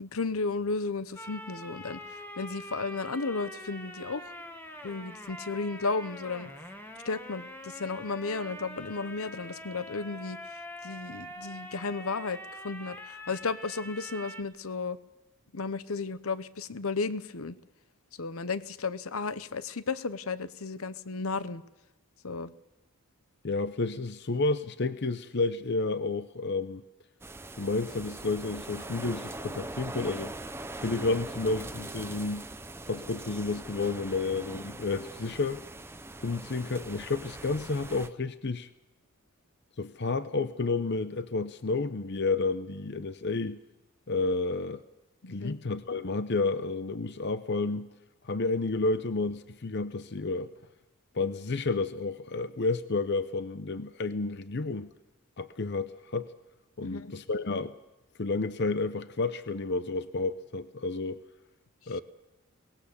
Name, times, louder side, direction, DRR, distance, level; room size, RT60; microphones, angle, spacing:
voice 1, 0.0-2.0 2.4-4.3 4.8-6.5 7.0-10.6 10.8-12.4 12.6-15.0 15.5-17.6 18.2-21.6 22.2-22.5 45.2-45.6 56.8-57.2, left 4 dB, 70° left, 15 dB, 0.9 m, -34 dB
sound 1, 1.2-14.4, left 1 dB, 10° left, 1.6 m, -44 dB
voice 2, 23.4-26.8 27.6-30.3 30.8-32.5 32.9-35.6 36.2-38.7 39.8-43.6 44.1-44.8 45.3-47.9 48.2-50.5 51.1-54.9 55.4-56.3 56.8-57.7 58.2-61.2 61.9-62.0, left 3 dB, 50° left, 12 dB, 0.7 m, -31 dB
sound 2, 27.2-38.1, right 2 dB, 10° right, 0.7 m, -41 dB
23.0 x 19.5 x 7.1 m, 0.96 s
head